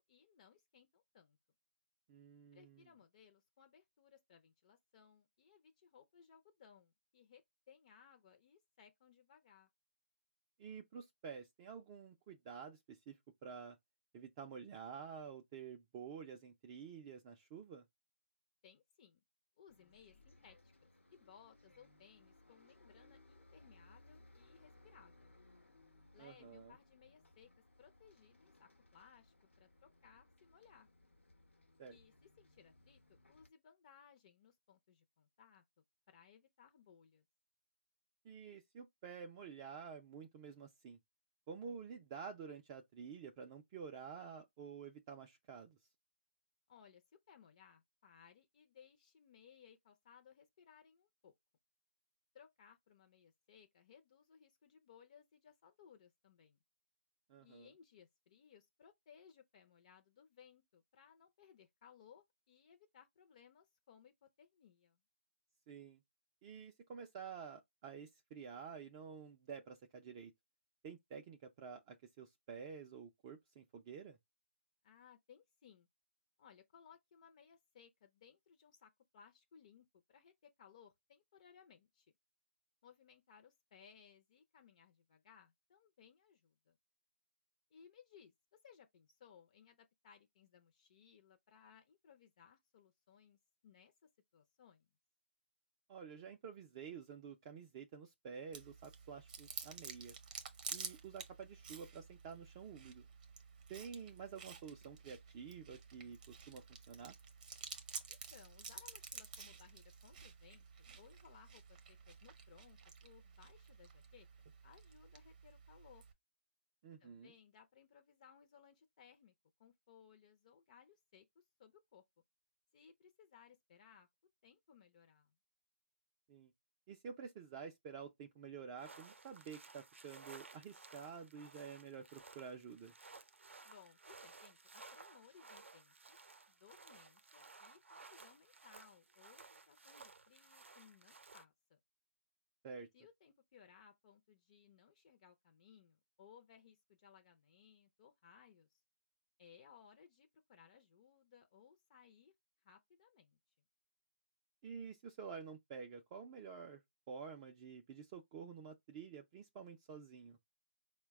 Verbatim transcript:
e não esquentam tanto. Prefira Hum, modelos com aberturas para ventilação e evite roupas de algodão, que retêm água e secam devagar. e para os pés, tem algum cuidado específico para evitar molhar ou ter bolhas em trilhas na chuva? Tem sim. Use meias sintéticas e botas ou tênis com membrana impermeável e respirável. Leve um Aham, par de meias secas protegido em saco plástico para trocar se molhar. E certo. se sentir atrito, use bandagem nos pontos de contato para evitar bolhas. E se o pé molhar muito mesmo assim, como lidar durante a trilha para não piorar ou evitar machucados? Olha, se o pé molhar, pare e deixe meia e calçado respirarem um pouco. Trocar por uma meia seca reduz o risco de bolhas e de assaduras também. E Aham. em dias frios, proteja o pé molhado do vento para não perder calor e evitar problemas como hipotermia. Sim. E se começar a esfriar e não der para secar direito, tem técnica para aquecer os pés ou o corpo sem fogueira? Ah, tem sim. Olha, coloque uma meia seca dentro de um saco plástico limpo para reter calor temporariamente. Movimentar os pés e caminhar devagar também ajuda. E me diz, você já pensou em adaptar itens da mochila para improvisar soluções nessas situações? Olha, eu já improvisei usando camiseta nos pés ou saco plástico na meia e usar capa de chuva para sentar no chão úmido. Tem mais alguma solução criativa que costuma funcionar? Então, usar a mochila como barreira contra o vento ou enrolar roupas secas no tronco por baixo da jaqueta ajuda a reter o calor. Uhum. Também dá para improvisar um isolante térmico com folhas ou galhos secos sob o corpo, se precisar esperar o tempo melhorar. Sim. E se eu precisar esperar o tempo melhorar, como saber que tá ficando arriscado e já é melhor procurar ajuda? Bom, se for tempo com tremores intensos, dormência e confusão mental ou sensação de frio que não passa. Se Certo. o tempo piorar a ponto de não enxergar o caminho, ou houver risco de alagamento ou raios, é a hora de procurar ajuda ou sair rapidamente. E se o celular não pega, qual a melhor forma de pedir socorro numa trilha, principalmente sozinho?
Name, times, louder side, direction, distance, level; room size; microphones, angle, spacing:
voice 1, 0.1-1.4 2.5-9.7 18.6-19.2 19.6-25.3 26.1-27.5 27.8-30.9 31.9-35.6 36.1-37.2 46.7-51.3 52.3-56.6 57.4-65.0 74.8-75.9 76.4-82.1 82.8-86.8 87.7-94.9 108.1-114.3 114.6-116.0 117.0-119.3 119.6-122.0 122.7-124.1 124.4-125.3 133.6-136.2 136.5-141.8 142.9-148.8 149.4-152.3 152.6-153.4, left 7 dB, 35° left, 0.5 m, -64 dB
voice 2, 2.1-2.9 10.6-13.8 14.1-17.9 26.2-26.7 31.8-32.0 38.2-41.0 41.5-45.8 57.3-57.7 65.7-66.0 66.4-70.3 70.8-74.2 95.9-100.1 100.7-103.1 103.7-107.1 116.8-117.3 126.3-126.5 126.9-132.9 142.6-142.9 154.6-156.8 157.1-160.4, right 6 dB, 20° right, 0.4 m, -50 dB
Bus, 19.7-33.5, left 2 dB, 90° left, 0.9 m, -65 dB
Chewing mastication, 98.5-116.1, right 5 dB, 40° right, 0.8 m, -52 dB
sound 1, 128.8-141.4, right 3 dB, 80° right, 0.5 m, -58 dB
4.3 x 2.1 x 3.4 m
figure-of-eight pair, 150°, 7 cm